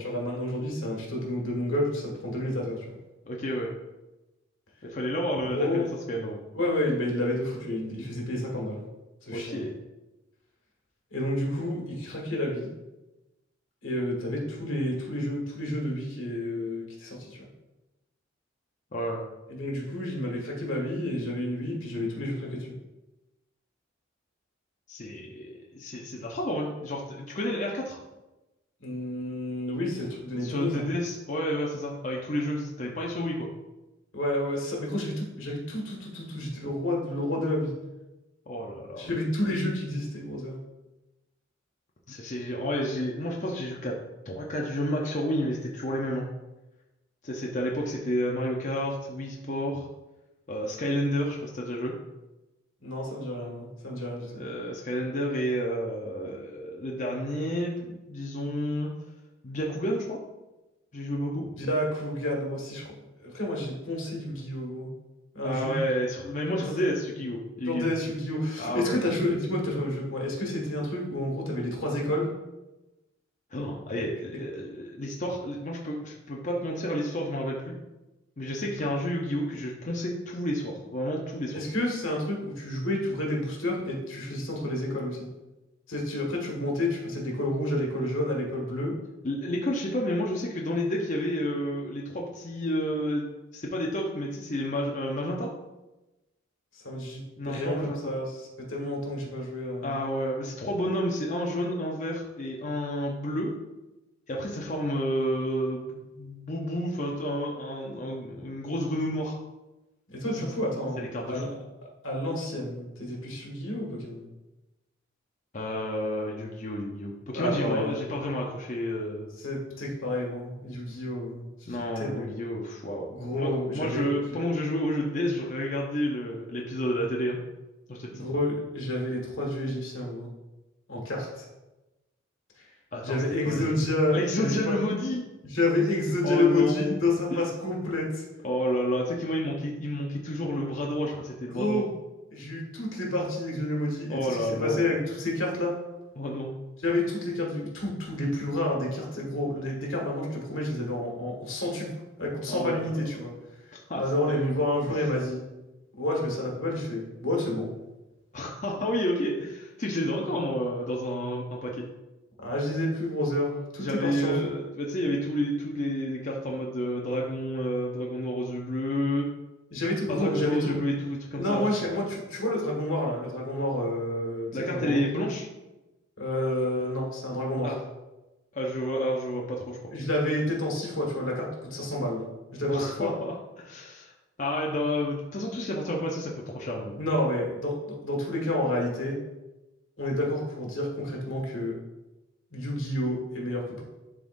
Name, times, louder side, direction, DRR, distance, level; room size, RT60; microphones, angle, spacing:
voice 1, 0.0-3.0 5.4-5.9 6.5-8.9 9.3-9.7 11.1-12.7 13.8-17.4 19.5-22.7 28.8-30.9 34.1-37.7 38.9-40.6 52.8-54.4 61.6-62.9 63.2-64.9 65.3-65.9 66.5-66.6 67.7-72.3 81.5-85.3 85.9-88.9 96.7-100.1 110.1-111.0 111.3-111.6 112.0-114.3 117.4-117.9 119.4-122.3 123.1-124.4 128.1-130.3 130.9-131.5 132.6-132.7 133.0-134.8 135.5-138.3 141.5-141.9 142.3-145.8 146.8-151.9 152.2-153.3 154.0-155.4 156.0-157.7 162.4-164.4 169.7-170.8 171.4-175.0 176.2-177.7 179.9-183.1 187.0-189.2 190.0-191.8 192.5-193.8, left 1 dB, 85° left, -1 dB, 1.7 m, -30 dB
voice 2, 3.3-3.7 4.8-6.4 9.3-9.7 18.9-19.2 24.9-28.0 30.4-33.5 38.5-39.1 42.1-44.0 44.3-46.2 47.2-49.9 50.5-51.9 54.2-58.9 59.4-60.2 60.9-61.5 65.4-67.9 68.6-69.1 73.5-77.8 78.4-81.6 89.2-93.3 93.5-95.5 97.4-98.1 99.8-103.5 104.3-109.4 110.3-110.5 111.0-111.4 115.5-119.3 121.7-123.1 123.3-127.4 127.9-128.2 132.9-133.2 133.4-133.7 134.1-135.2 136.2-137.0 137.3-137.4 138.4-141.8 144.1-145.0 146.2-146.5 152.5-153.0 153.7-154.0 154.3-154.7 158.3-161.8 163.8-169.3 170.1-172.0 174.5-175.4 177.6-177.8 178.5-179.8 182.7-184.1 184.4-187.0, equal, 40° left, -1 dB, 0.7 m, -30 dB
11.0 x 3.7 x 2.6 m, 1.0 s
head